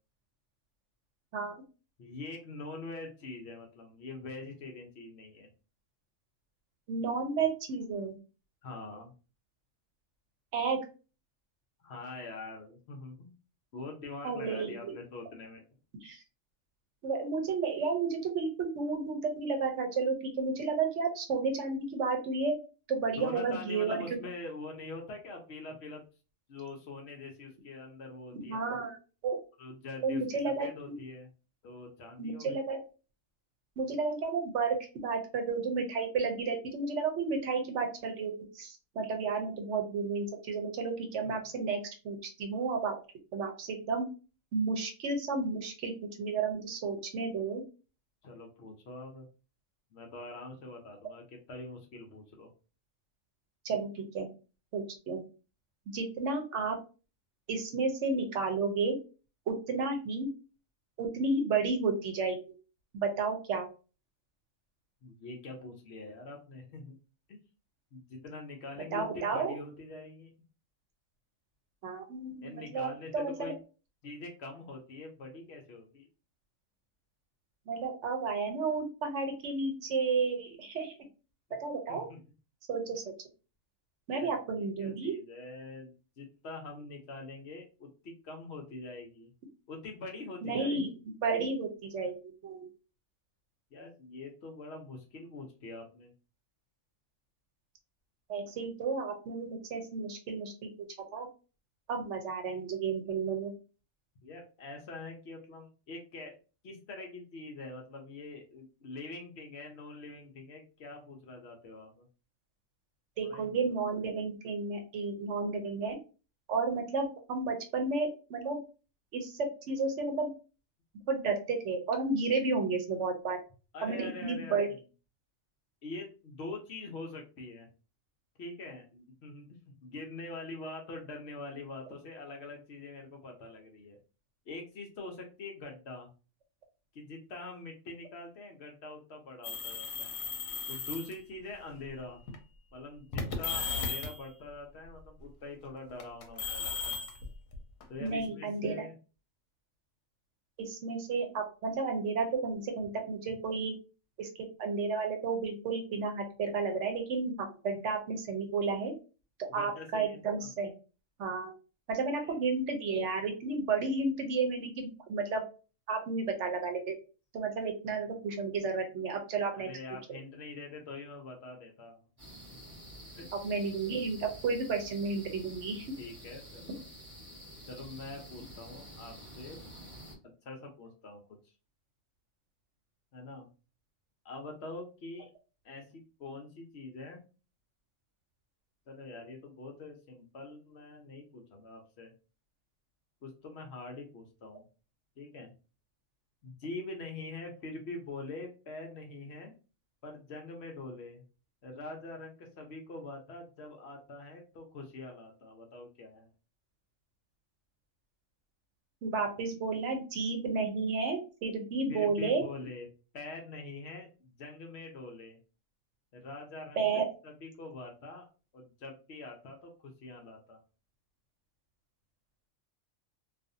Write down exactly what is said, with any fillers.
हाँ। ये एक नॉन वेज चीज है, मतलब ये वेजिटेरियन चीज नहीं है। नॉन वेज चीज है। हाँ। एग। हाँ यार बहुत दिमाग अरे लगा लिया आपने सोचने में। व- मुझे नहीं यार, मुझे तो बिल्कुल दूर दूर तक नहीं लगा था। चलो ठीक है, मुझे लगा कि यार सोने चांदी की बात हुई है तो बढ़िया सोना होगा चांदी मतलब घेवर, क्योंकि उसमें वो नहीं होता क्या, पीला पीला जो सोने जैसी उसके अंदर वो होती है ना, हाँ। तो, और तो जर्दी उसकी मुझे लगा सफेद कि होती है, तो चांदी हो मुझे गई। लगा मुझे लगा कि आप वो बर्फ की बात कर रहे हो जो मिठाई पे लगी रहती है, तो मुझे लगा कोई मिठाई की बात चल रही होगी। मतलब यार मैं तो बहुत बुरी हूँ इन सब चीजों में। चलो ठीक है, मैं आपसे नेक्स्ट पूछती हूँ। अब आप मैं आपसे एकदम मुश्किल सा मुश्किल पूछूंगी, जरा मुझे सोचने दो। चलो पूछो अब, मैं तो आराम से बता दूंगा, कितना भी मुश्किल पूछ लो। चलो ठीक है, पूछती हूँ। जितना आप इसमें से निकालोगे उतना ही उतनी ही बड़ी होती जाएगी। बताओ क्या। ये क्या पूछ लिया यार आपने जितना निकालेंगे बताओ उतनी बताओ। बड़ी होती जाएगी। हाँ ये मतलब निकालने से तो तो कोई मतलब चीजें कम होती है, बड़ी कैसे होगी। मतलब अब आया ना ऊंट पहाड़ के नीचे बताओ बताओ, सोचो सोचो। मैं भी आपको ऐसी हिंट क्या दूंगी। चीज है, जितना हम निकालेंगे उतनी कम होती जाएगी, उतनी बड़ी होती जाएगी। नहीं, बड़ी होती जाएगी हाँ। यार ये तो बड़ा मुश्किल पूछ लिया आपने। ऐसे ही तो आपने भी मुझसे ऐसे मुश्किल मुश्किल पूछा था। अब मजा आ रहा है मुझे गेम खेलने में। यार ऐसा है कि मतलब एक कै- किस तरह की चीज है, मतलब ये लिविंग थिंग है, नॉन लिविंग थिंग है, क्या पूछना चाहते हो आप। थोड़ा देखो ये हिंट दो। नॉन लिविंग थिंग है, नॉन लिविंग है। और मतलब हम बचपन में मतलब इस सब चीजों से मतलब बहुत डरते थे, और हम गिरे भी होंगे इसमें बहुत बार। और अरे मैंने अरे इतनी अरे अरे, बड़ी ये दो चीज हो सकती है, ठीक है गिरने वाली बात और डरने वाली बातों से अलग अलग चीजें मेरे को पता लग रही है। एक चीज तो हो सकती है गड्ढा, कि जितना हम मिट्टी निकालते हैं गड्ढा उतना बड़ा होता जाता है। और दूसरी चीज है अंधेरा, मतलब जितना अंधेरा बढ़ता जाता है मतलब उतना ही थोड़ा डरावना होता जाता है। तो यार नहीं इसमें से, अंधेरा, इसमें से अब मतलब अंधेरा तो कहीं से कहीं तक मुझे कोई इसके अंधेरा वाले तो बिल्कुल बिना हाथ पैर का लग रहा है, लेकिन हाँ गड्ढा आपने सही बोला है। तो गड्ढा आपका सही है एकदम ना। सही। हाँ मतलब मैंने आपको हिंट दी है यार, इतनी बड़ी हिंट दी है मैंने कि मतलब आप भी पता लगा लेते। तो मतलब इतना ज्यादा खुश होने की जरूरत नहीं है। अब चलो आप अरे नेक्स्ट आप पूछो। हिंट नहीं देते तो ही मैं बता देता। अब मैं नहीं दूंगी हिंट, अब कोई भी क्वेश्चन में हिंट नहीं दूंगी ठीक है चलो। चलो मैं पूछता हूँ आपसे, अच्छा सा पूछता हूँ कुछ, है ना। आप बताओ कि ऐसी कौन सी चीज है। चलो यार ये तो बहुत सिंपल, मैं नहीं पूछूंगा आपसे, कुछ तो मैं हार्ड ही पूछता हूँ, ठीक है। जीभ नहीं है फिर भी बोले, पैर नहीं है पर जंग में डोले, राजा रंक सभी को भाता, जब आता है तो खुशियां लाता, बताओ क्या है। वापिस बोलना। जीभ नहीं है फिर भी फिर भी बोले। बोले, पैर नहीं है, जंग में डोले, राजा रंक पैर। सभी को भाता, और जब भी आता तो खुशियां लाता।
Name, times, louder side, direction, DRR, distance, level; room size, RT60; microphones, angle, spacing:
voice 1, 2.0-5.5 8.6-9.1 11.8-13.3 13.7-15.6 23.2-26.0 26.5-28.8 29.6-30.2 30.6-31.3 31.6-32.6 48.2-49.2 49.9-52.5 65.0-67.0 67.3-67.4 67.9-70.3 72.4-73.5 74.0-76.1 81.9-82.2 84.1-84.3 84.6-89.3 89.7-90.8 93.7-96.1 104.2-106.4 106.6-112.1 113.2-113.8 123.7-124.8 125.8-127.7 128.4-134.0 134.5-136.1 136.9-140.2 140.7-142.2 142.7-147.1 147.9-148.9 159.5-160.5 162.2-162.5 167.9-168.1 169.5-172.0 173.1-173.3 176.0-176.8 177.7-179.6 180.4-181.5 183.1-183.5 184.2-185.3 185.6-187.2 188.9-192.1 193.2-194.6 195.2-195.5 196.4-199.5 200.0-201.2 201.6-206.3 211.9-212.9 213.1-215.4 216.1-216.9 217.2-218.3 218.5-220.6, left 3 dB, 65° left, 2 dB, 0.8 m, -44 dB
voice 2, 6.9-8.2 10.5-10.8 14.2-14.9 16.0-16.2 17.0-22.5 22.9-24.0 28.3-29.0 29.2-29.4 30.0-31.0 32.2-32.8 33.8-41.8 42.0-43.0 43.3-44.1 44.5-47.6 53.6-54.3 54.7-55.2 55.9-56.8 57.5-59.0 59.5-60.3 61.0-62.4 62.9-63.7 68.9-69.6 71.8-73.5 77.7-80.9 81.6-82.1 82.7-83.0 84.1-85.2 90.4-90.9 91.2-92.1 92.4-92.7 98.3-100.5 101.1-101.3 101.9-103.5 113.2-116.0 116.5-118.6 119.1-120.3 121.1-123.4 123.8-124.7 148.0-148.9 150.6-153.7 154.2-158.9 159.5-160.7 161.2-161.5 161.9-165.4 165.9-167.0 167.3-169.7 170.1-170.2 173.4-175.9 209.0-212.4 216.8-217.0, right 4 dB, 65° right, 4 dB, 0.9 m, -32 dB
sound 1, 139.4-141.1 142.0-142.4 143.1-144.2 146.0-148.1, left 5 dB, 85° left, 1.0 m, -36 dB
sound 2, 172.2-180.1, equal, 20° right, 1.2 m, -49 dB
2.5 x 2.4 x 2.5 m, 0.34 s
omnidirectional pair, 1.3 m